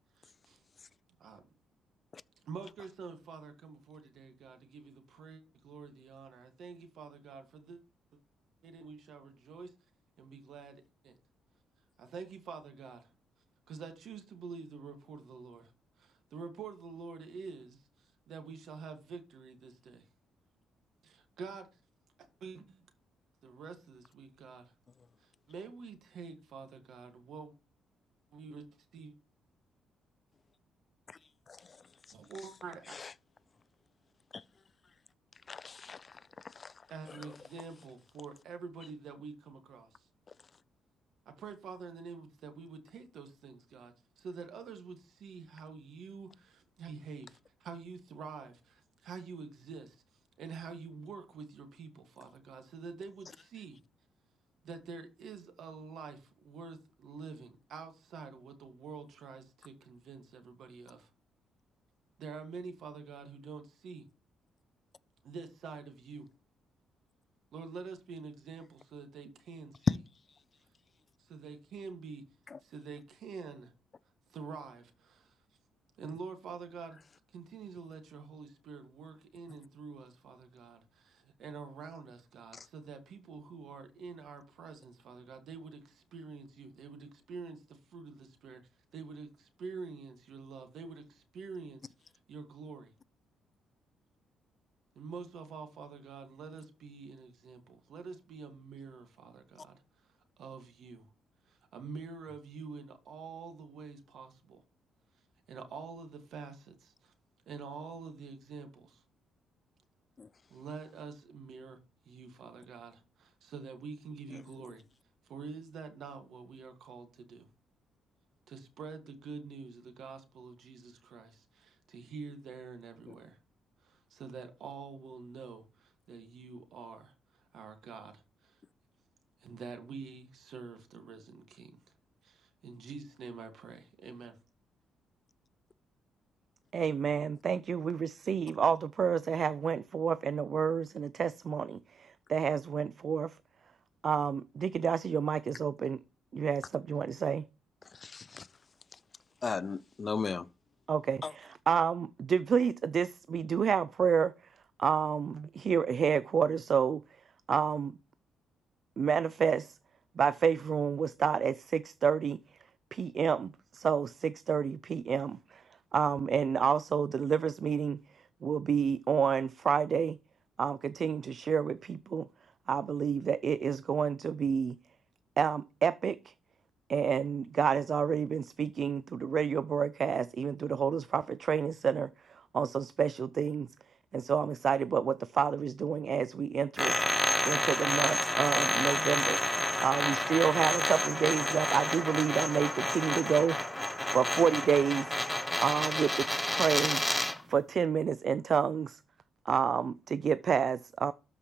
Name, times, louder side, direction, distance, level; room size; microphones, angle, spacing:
voice 1, 0.2-0.6 1.2-1.4 2.4-7.8 8.6-9.7 10.2-11.1 12.0-13.1 13.7-15.7 16.0-17.8 18.3-20.1 21.0-21.7 22.4-22.9 23.4-24.7 25.2-27.5 28.3-28.7 28.9-29.1 32.1-33.0 36.9-40.1 41.2-50.0 50.4-53.8 54.6-61.1 62.2-64.0 65.2-66.3 67.5-69.9 71.2-72.2 72.6-73.7 74.3-75.4 76.0-77.0 77.3-88.6 88.9-91.9 92.3-92.9 94.9-99.8 100.4-101.1 101.5-104.6 105.5-107.1 107.5-109.0 110.5-111.8 112.0-114.8 115.2-117.5 118.5-123.4 123.8-128.6 129.4-131.7 132.2-134.4, right 5 dB, 70° right, 1.6 m, -47 dB
voice 2, 35.5-36.0 36.6-36.7 72.5-72.6 110.2-110.3 148.0-148.5 149.4-150.5 151.2-151.3, left 5 dB, 35° left, 0.4 m, -36 dB
voice 3, 136.7-143.3 144.0-146.0 146.3-147.5 150.9-154.3 154.8-157.0 157.5-157.9 159.0-159.8 160.2-162.4 162.9-165.6 165.9-168.0 168.4-170.2 170.6-172.3 172.7-174.8 175.4-176.3 176.9-183.7 184.1-187.0 187.4-193.6 194.1-195.1 195.6-197.0 197.5-199.0 199.5-201.1, right 7 dB, 50° right, 0.3 m, -29 dB
sound 1, 186.8-197.4, left 1 dB, 5° left, 0.9 m, -30 dB
13.0 x 4.9 x 3.0 m
cardioid pair, 90°, 0 cm